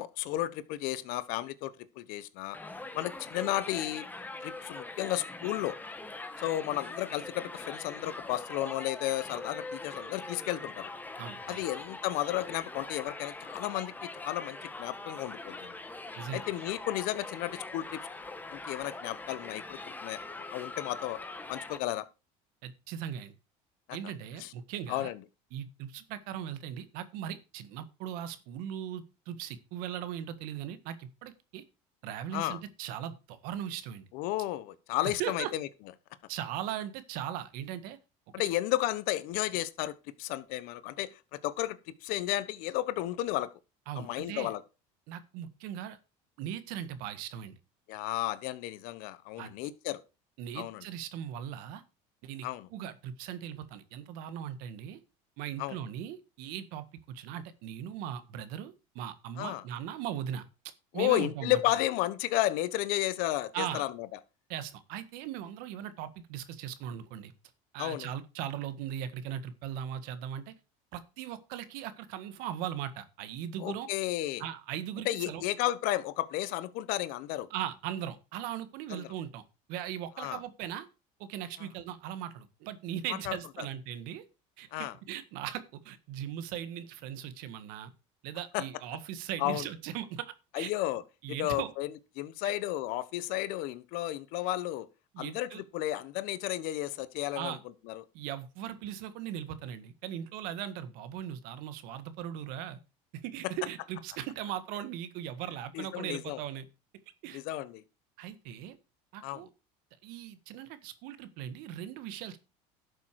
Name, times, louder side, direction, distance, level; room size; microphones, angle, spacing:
voice 1, 0.0-2.6 2.9-4.0 4.4-5.7 6.4-10.9 11.5-15.7 16.3-18.0 18.5-20.2 20.5-21.2 21.5-22.0 24.4-24.5 24.9-25.2 32.3-32.6 34.1-35.7 38.3-43.5 43.9-44.6 47.9-50.0 50.5-50.8 52.4-52.7 55.6-55.8 59.4-59.6 60.9-64.1 67.8-68.1 73.6-74.4 75.0-77.5 78.9-79.0 80.2-80.4 83.3-83.7 84.7-84.9 88.5-88.6 89.4-89.6 90.5-91.0 91.4-91.9 92.2-94.9 95.2-97.6 97.9-98.0 105.7-106.4 107.3-107.8 109.2-109.4, left 15 dB, 70° left, 1.2 m, -33 dB
Crowd, 2.5-21.8, left 2 dB, 10° left, 1.5 m, -43 dB
voice 2, 11.2-11.6 16.2-16.5 22.6-23.3 23.9-25.1 25.5-31.6 32.0-34.1 35.0-35.5 36.3-38.0 38.4-38.5 43.9-44.5 45.1-46.0 46.4-47.5 49.4-49.5 50.4-51.8 52.2-55.0 55.4-60.5 60.9-61.8 63.5-63.9 64.5-67.3 67.7-70.5 70.9-73.9 74.4-75.4 77.5-80.9 81.2-84.2 84.6-87.9 88.2-90.7 91.2-91.7 92.4-92.5 95.1-95.6 97.3-97.6 98.1-102.8 103.1-106.7 107.2-107.4 108.2-108.8 109.1-109.5 110.0-112.4, right 10 dB, 70° right, 1.7 m, -39 dB
12.0 x 6.8 x 4.8 m
supercardioid pair, 110°, 15 cm